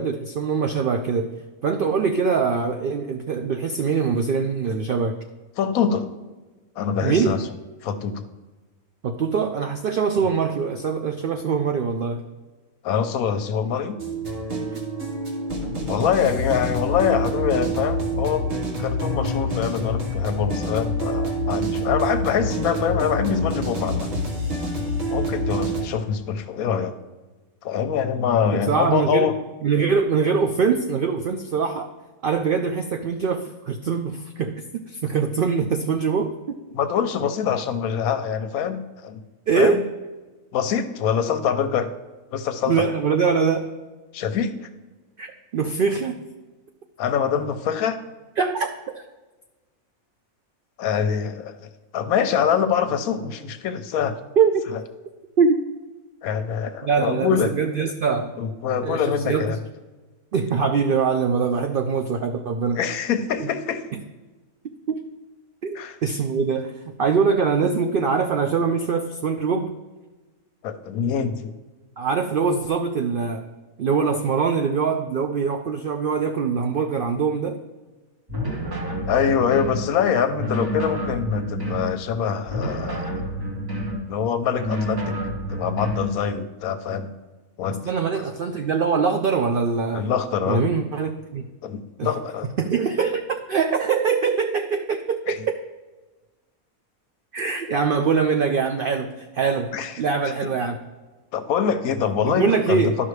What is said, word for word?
تحس ان هم شبه كده. فانت قول لي كده، إيه- بتحس مين الممثلين اللي شبهك؟ فطوطة. انا بحس مين؟ نفسه فطوطة. بطوطه؟ انا حسيتك شبه سوبر ماركو، شبه سوبر ماريو والله. انا وصل سوبر ماريو. والله يعني يعني والله يا حبيبي يعني فاهم، هو كرتون مشهور فاهم، انا بحبه بس فاهم، ما عنديش، انا بحب بحس ان انا فاهم، انا بحب سبونج بوب عامة. ممكن تشوفني سبونج بوب، ايه رايك؟ فاهم يعني، ما يعني هو بصراحه من غير هو من غير من غير اوفنس من غير اوفنس بصراحه، عارف بجد بحسك مين كده في كرتون في كرتون سبونج بوب. ما تقولش بسيط عشان مش يعني فاهم. فاهم. ايه؟ بسيط ولا سلطع برجر؟ مستر لا، سلطع. ولا ده ولا ده. شفيق. نفيخه. انا مدام نفخه يعني. ماشي، على الاقل بعرف اسوق، مش مشكله، سهل سهل يعني. لا لا لا، بس مقبوله. بجد يا اسطى، مقبوله منك شخصيات. يعني. حبيبي يا معلم، انا بحبك موت وحياة ربنا. اسمه ايه ده؟ عايز اقول لك انا ناس ممكن، عارف انا شبه مين شويه في سبونج بوب؟ منين دي؟ عارف اللي هو الضابط ال- اللي هو الاسمراني اللي بيقعد، اللي هو بيقعد كل شويه بيقعد ياكل الهمبرجر عندهم ده. ايوه ايوه، بس لا يا عم، انت لو كده ممكن تبقى شبه آه، اللي هو ملك اتلانتيك، تبقى معضل زي بتاع فاهم. ودي. استنى، ملك اتلانتيك ده اللي هو الاخضر ولا ال... الاخضر ولا اه. مين ملك؟ الاخضر. يا عم مقبوله منك يا عم، حلو حلو، لعبه حلوه يا عم. طب بقول لك ايه، طب والله بقول لك فكرت ايه، فكرت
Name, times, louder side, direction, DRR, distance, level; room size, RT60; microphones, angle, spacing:
voice 1, 0.0-1.3 1.6-5.2 7.0-7.4 9.0-12.2 28.5-29.3 29.6-31.9 32.2-34.6 34.9-36.6 39.5-39.9 42.7-43.7 45.2-46.2 48.4-49.0 54.4-54.5 55.4-55.6 56.8-58.3 58.8-59.6 60.3-62.8 63.9-64.0 64.9-65.0 65.6-69.7 72.0-73.5 73.8-77.6 87.9-90.1 90.4-91.4 92.0-92.1 92.6-95.6 97.3-100.8 102.3-103.0, right 5 dB, 80° right, 6 dB, 0.4 m, -23 dB
voice 2, 5.6-6.1 6.8-7.4 7.8-8.3 12.8-14.0 15.9-18.5 18.8-24.1 25.1-26.9 27.6-29.3 36.7-39.2 39.5-39.8 40.5-41.9 42.3-42.9 44.1-44.5 47.0-48.0 50.8-51.6 51.9-54.1 54.7-54.8 56.2-57.5 58.4-59.6 62.7-63.8 65.7-66.0 70.6-71.5 79.1-83.1 84.1-85.2 85.5-87.1 87.6-87.9 88.1-88.2 89.9-90.6 91.6-92.5 95.3-95.4 99.7-99.9 101.3-103.1, left 7 dB, 80° left, 10 dB, 1.1 m, -24 dB
sound 1, 14.0-25.8, equal, 50° right, 1.7 m, -27 dB
sound 2, 78.3-79.9 80.4-82.0 82.5-84.0 84.6-86.1, equal, 20° right, 0.8 m, -28 dB
12.0 x 5.6 x 3.2 m, 1.2 s
omnidirectional pair, 1.5 m